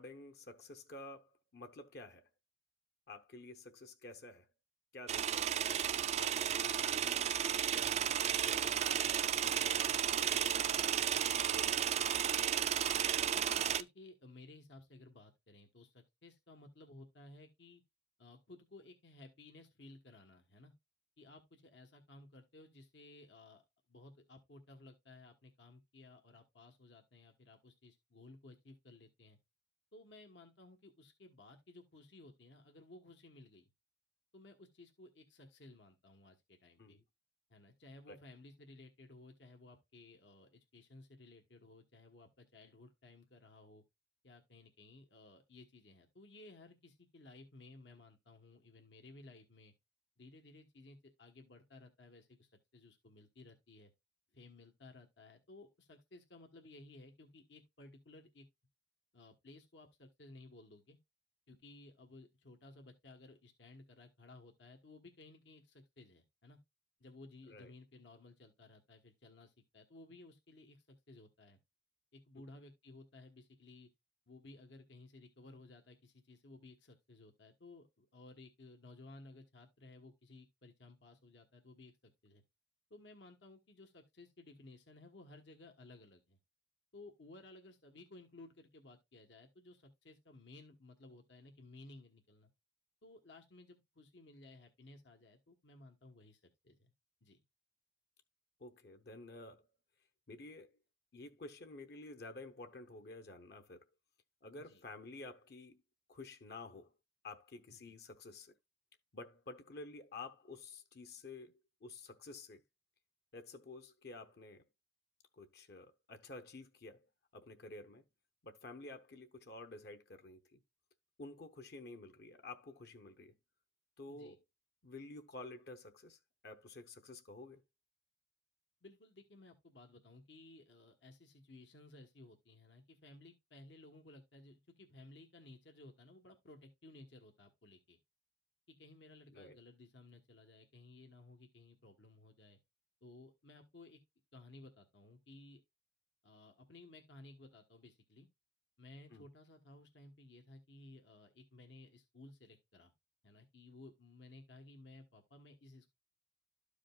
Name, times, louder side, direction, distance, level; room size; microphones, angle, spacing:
voice 1, 0.0-2.3 3.1-4.5 4.9-5.9 6.2-12.2 36.8-37.0 38.1-38.2 67.5-67.7 98.6-99.7 100.3-100.7 101.1-103.8 104.4-105.8 106.1-106.9 107.2-108.5 109.1-112.6 113.3-114.6 115.3-117.1 117.3-118.0 118.4-120.6 121.2-123.3 124.0-124.4 124.8-126.2 126.4-127.6 139.3-139.6 149.1-149.3, left 2 dB, 60° left, 0.9 m, -51 dB
sound 1, 5.1-13.8, right 9 dB, 35° right, 0.3 m, -33 dB
voice 2, 13.3-17.8 18.2-20.7 21.2-23.6 23.9-29.4 29.9-33.7 34.3-37.0 37.5-43.8 44.2-49.7 50.2-53.9 54.3-58.5 59.1-61.0 61.5-66.6 67.0-71.6 72.1-73.9 74.3-81.9 82.2-82.4 82.9-86.4 86.9-92.5 93.0-96.9 97.2-97.4 104.5-104.8 107.7-107.9 124.1-124.4 128.8-138.0 138.7-142.6 143.0-144.0 144.3-145.6 146.2-148.3 148.8-152.9 153.2-155.9, left 2 dB, 85° left, 1.3 m, -57 dB
12.5 x 5.0 x 2.3 m
head